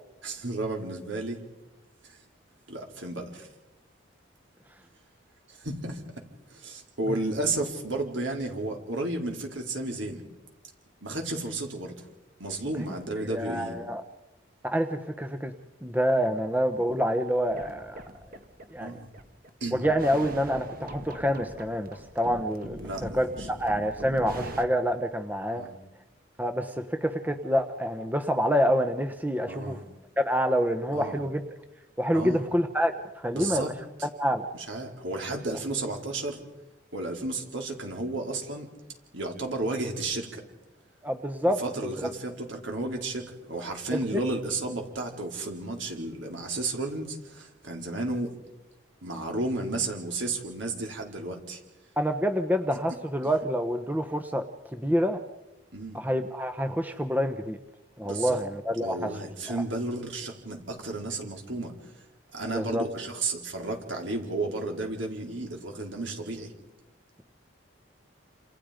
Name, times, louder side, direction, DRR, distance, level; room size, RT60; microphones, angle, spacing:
voice 1, 0.2-1.4 2.0-2.2 2.7-3.5 5.5-6.0 6.5-10.3 11.0-12.1 12.4-13.8 18.8-19.1 19.6-19.8 22.8-23.5 25.5-25.7 29.5-29.8 30.9-31.2 32.1-32.4 33.3-33.7 34.0-34.1 34.5-36.4 36.9-38.7 39.1-40.4 41.6-48.4 49.0-51.6 55.7-56.0 58.0-58.4 58.8-62.0 62.3-66.5, right 2 dB, 70° right, 2 dB, 4.4 m, -33 dB
voice 2, 13.2-14.0 14.6-15.5 15.8-18.0 18.7-19.0 19.7-21.9 22.1-25.6 26.4-29.8 30.2-31.4 32.0-33.7 34.2-34.5 41.0-42.1 43.9-44.0 52.0-54.4 54.7-55.2 55.9-57.6 58.0-59.1 59.5-59.6 62.5-62.8, equal, 10° right, 7 dB, 1.0 m, -27 dB
Noise & FM Hit, 17.4-24.7, right 1 dB, 45° right, 1.9 m, -42 dB
28.5 x 27.5 x 5.2 m, 1.0 s
head